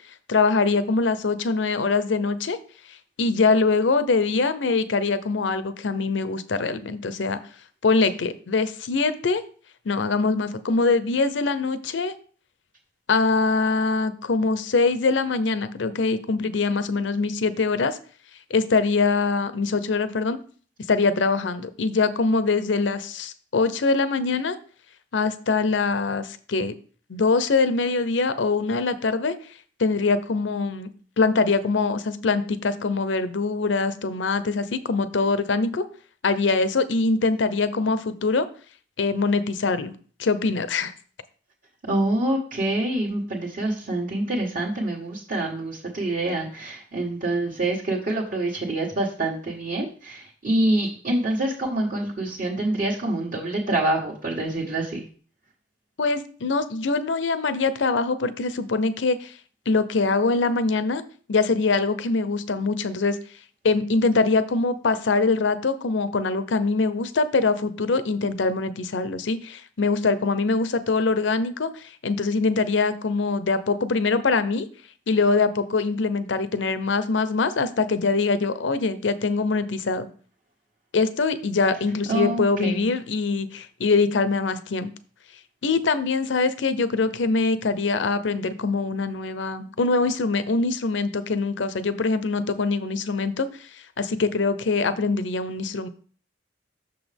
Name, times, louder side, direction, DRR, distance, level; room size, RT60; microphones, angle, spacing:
voice 1, 0.3-2.6 3.2-7.4 7.8-9.4 9.9-12.1 13.1-18.0 18.5-20.4 20.9-24.6 25.1-26.7 27.1-29.3 29.8-30.9 31.2-35.8 36.2-38.5 39.0-39.9 40.2-40.9 56.0-59.3 59.7-61.0 61.3-63.2 63.6-74.7 75.1-80.1 80.9-84.9 85.6-93.7 94.0-95.9, left 4 dB, 70° left, 13 dB, 0.6 m, -23 dB
voice 2, 41.9-55.0 82.1-82.9, right 1 dB, 45° right, -5 dB, 1.4 m, -26 dB
6.7 x 6.1 x 3.4 m, 0.42 s
head